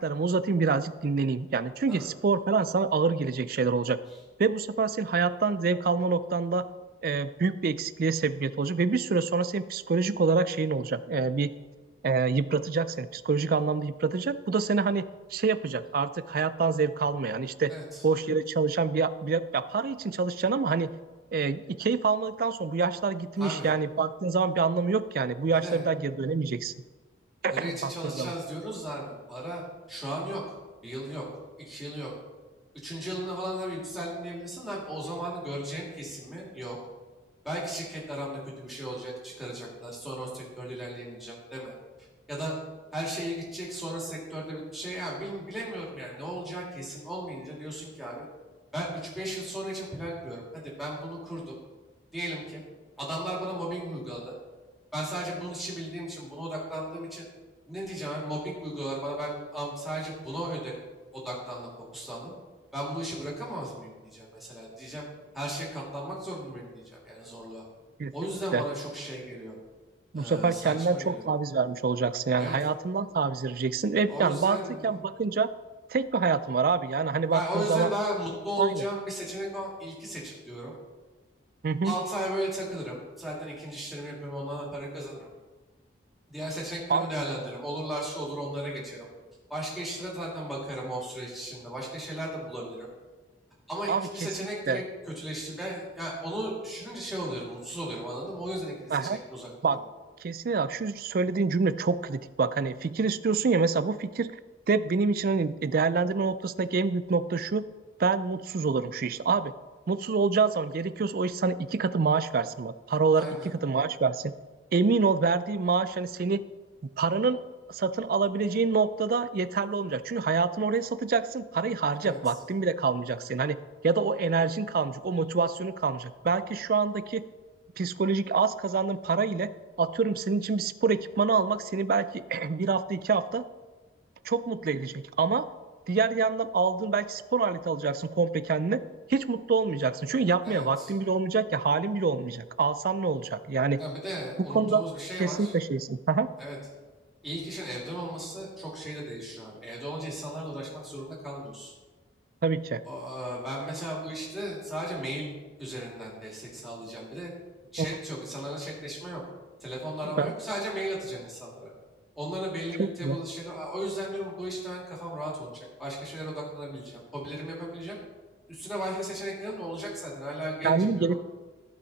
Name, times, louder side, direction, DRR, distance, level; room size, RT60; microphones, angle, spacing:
voice 1, 0.0-4.0 4.4-6.7 7.0-11.5 12.0-17.7 18.0-20.9 21.3-26.7 27.4-28.3 68.0-68.1 68.5-68.6 70.1-75.5 75.9-77.9 78.6-78.8 81.6-81.9 86.9-87.1 93.9-94.1 94.7-94.8 98.9-99.2 99.6-99.8 100.2-104.3 104.7-107.6 108.0-109.5 109.9-114.3 114.7-116.4 117.0-117.4 117.7-123.6 123.8-127.2 127.8-129.5 129.8-133.4 134.2-135.5 135.9-138.8 139.1-143.8 144.5-144.8 145.2-146.3 152.4-152.8 157.8-157.9 160.2-160.3 162.8-163.2 170.6-171.1, right 4 dB, 50° right, 15 dB, 0.4 m, -26 dB
voice 2, 17.7-18.0 23.4-23.7 25.6-25.8 27.5-30.5 30.8-31.2 31.6-32.1 32.8-36.8 37.4-41.7 42.3-42.5 42.9-48.2 48.7-51.6 52.1-52.6 53.0-54.3 54.9-57.2 57.7-60.7 61.1-62.3 62.7-65.1 65.3-67.6 68.1-69.5 70.1-71.2 72.4-72.6 74.1-75.0 77.3-80.8 81.8-85.3 86.3-89.1 89.5-92.9 93.7-94.8 95.2-99.8 113.2-113.5 122.0-122.2 140.4-140.9 143.8-145.5 146.4-146.6 147.2-151.7 152.9-157.3 157.7-159.2 159.6-161.7 162.2-165.5 165.8-168.0 168.5-171.2, right 1 dB, ahead, -6 dB, 2.6 m, -36 dB
15.0 x 5.6 x 4.1 m, 1.3 s
head